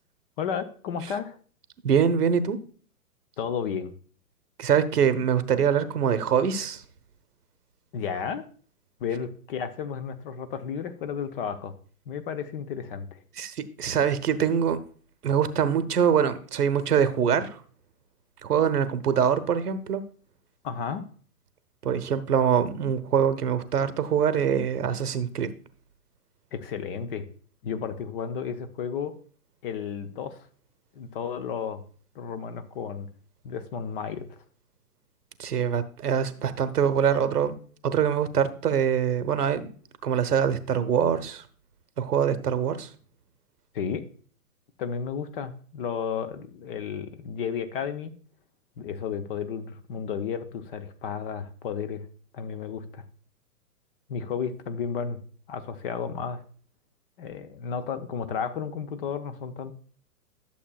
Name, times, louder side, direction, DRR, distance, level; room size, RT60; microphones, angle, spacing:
voice 1, 0.4-1.4 3.4-3.9 7.9-8.4 9.0-11.7 12.1-13.2 20.6-21.0 26.5-27.3 27.6-29.1 29.6-30.5 30.9-31.8 32.1-33.1 33.4-34.4 43.7-44.0 44.8-48.1 48.8-52.0 52.3-53.0 54.1-55.2 55.5-56.4 57.2-59.7, left 7 dB, 35° left, 11 dB, 0.8 m, -33 dB
voice 2, 1.8-2.6 4.6-6.8 13.4-14.8 15.2-17.6 18.4-20.0 21.8-25.5 35.4-37.6 37.8-39.7 40.0-41.4 42.0-42.9, right 7 dB, 80° right, 12 dB, 0.9 m, -24 dB
11.5 x 7.0 x 2.3 m, 0.43 s
hypercardioid pair, 125°, 46 cm